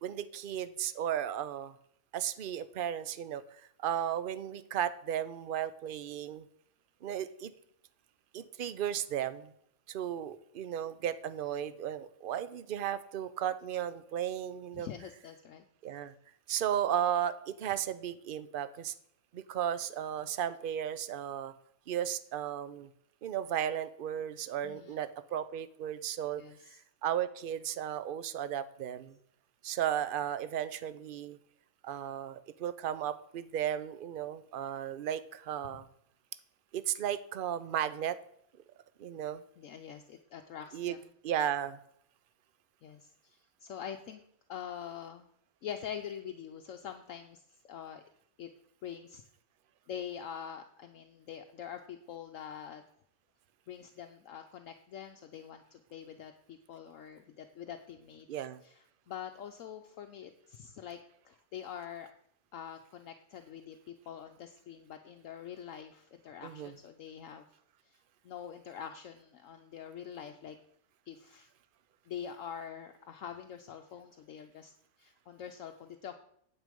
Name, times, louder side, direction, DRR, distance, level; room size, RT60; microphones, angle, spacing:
voice 1, 0.0-1.8 2.1-6.5 7.0-7.5 8.3-9.5 9.9-14.9 15.8-16.1 16.5-18.9 19.3-21.5 21.9-22.9 23.2-26.4 27.0-29.2 29.6-31.4 31.8-35.9 36.7-38.2 39.0-39.4 40.7-41.0 41.2-41.8 58.3-58.6 66.4-66.7, right 10 dB, 55° right, 14 dB, 0.6 m, -35 dB
voice 2, 14.7-15.6 24.6-25.0 26.4-26.8 39.6-41.0 42.8-44.2 44.5-45.3 45.6-48.0 48.4-48.5 48.8-49.2 49.9-52.8 53.7-58.3 58.6-61.0 61.2-62.1 62.5-67.5 67.8-68.0 68.2-70.6 71.1-71.5 72.1-74.7 75.0-76.1, left 8 dB, 65° left, 6 dB, 1.0 m, -45 dB
9.4 x 8.4 x 5.2 m, 0.70 s
omnidirectional pair, 1.5 m